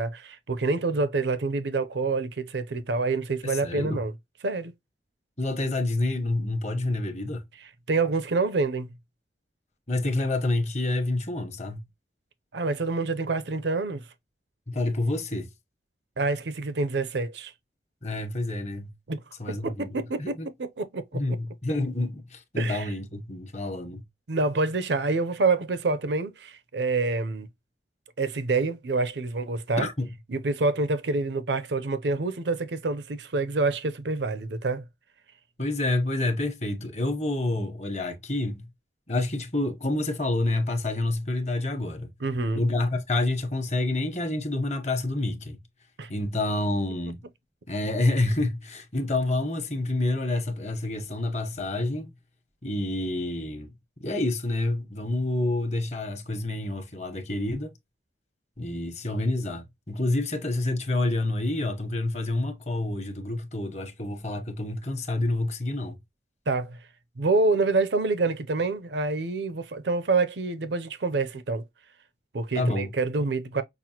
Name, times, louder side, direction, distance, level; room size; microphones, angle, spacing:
voice 1, 0.0-4.1 4.4-4.7 7.9-9.0 12.5-14.0 16.2-17.5 19.1-19.2 19.5-21.2 22.6-22.9 24.3-27.5 28.2-29.9 30.3-34.9 42.2-42.6 46.0-46.1 66.5-66.8 67.2-71.6 72.3-73.6, right 3 dB, 80° right, 0.6 m, -27 dB
voice 2, 3.4-4.0 5.4-7.4 9.9-11.8 14.7-15.5 18.0-18.9 19.4-20.5 21.1-24.0 29.8-30.1 35.6-38.7 39.1-42.1 42.5-45.6 46.1-47.2 47.7-52.1 52.6-53.7 54.0-57.7 58.6-66.0 72.5-72.9, left 2 dB, 40° left, 1.1 m, -28 dB
6.0 x 2.1 x 2.8 m
head